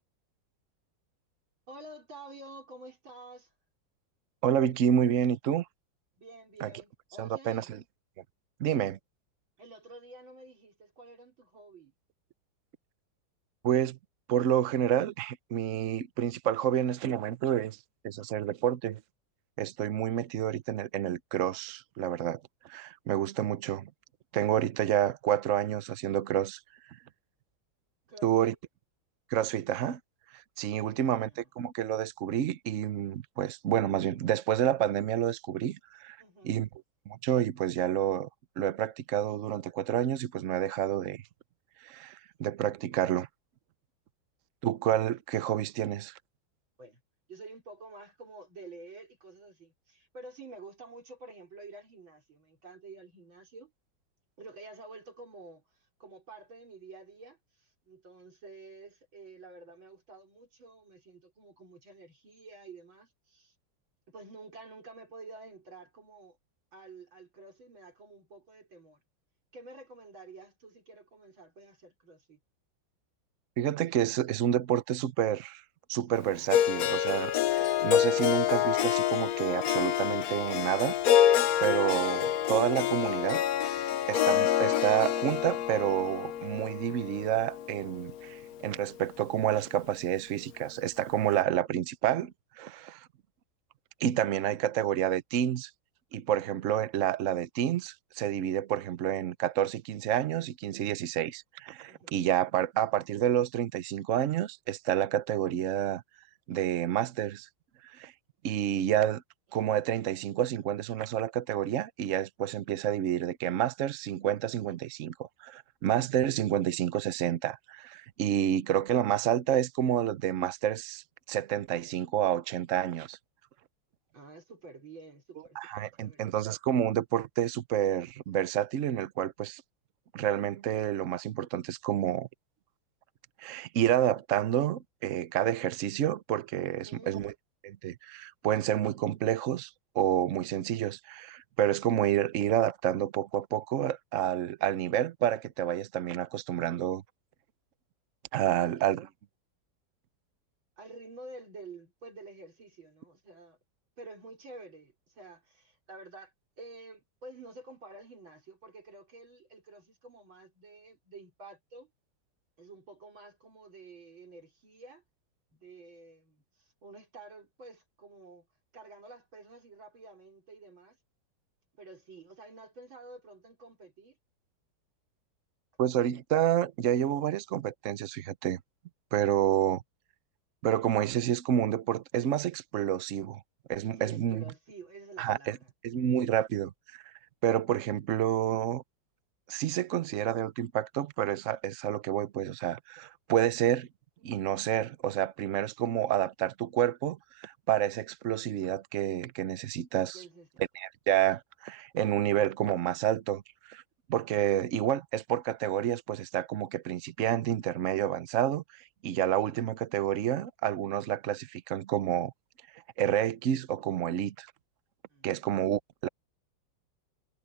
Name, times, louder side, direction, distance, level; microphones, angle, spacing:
voice 1, 1.7-3.5 6.2-7.7 9.6-11.9 28.1-28.6 30.8-31.5 36.2-36.7 46.8-47.0 47.3-53.7 54.4-55.6 56.0-63.5 64.1-66.4 66.7-69.0 69.5-72.4 101.9-102.4 124.1-126.2 136.7-137.2 148.5-148.9 150.8-153.6 154.0-161.9 162.6-165.0 165.5-168.5 168.7-171.0 171.8-174.2 179.1-179.8 184.0-185.7 200.1-200.5 215.1-215.7, right 3 dB, 80° right, 5.4 m, -50 dB
voice 2, 4.4-5.7 6.6-6.7 7.2-7.8 8.6-9.0 13.6-14.0 14.3-17.8 18.0-19.0 19.6-22.4 22.6-23.9 24.3-26.6 28.2-28.5 29.3-30.0 30.6-36.2 36.4-36.7 37.1-38.3 38.6-41.2 41.8-43.3 44.6-46.2 73.6-75.6 75.9-81.0 81.2-81.4 81.6-83.4 84.1-93.1 94.0-95.7 96.1-106.0 106.5-107.5 107.8-108.1 108.4-109.2 109.5-121.0 121.3-123.2 125.6-129.6 130.1-132.3 133.4-137.3 137.6-147.0 148.3-149.0 175.8-178.6 179.1-179.8 180.6-183.4 183.7-184.4 185.2-185.6 185.8-187.0 187.4-188.8 189.5-193.9 194.2-200.2 200.6-203.8 204.1-212.3 213.0-214.5 215.2-216.1, right 11 dB, 60° right, 0.8 m, -29 dB
Harp, 76.5-88.6, left 11 dB, 60° left, 1.0 m, -27 dB
omnidirectional pair, 2.1 m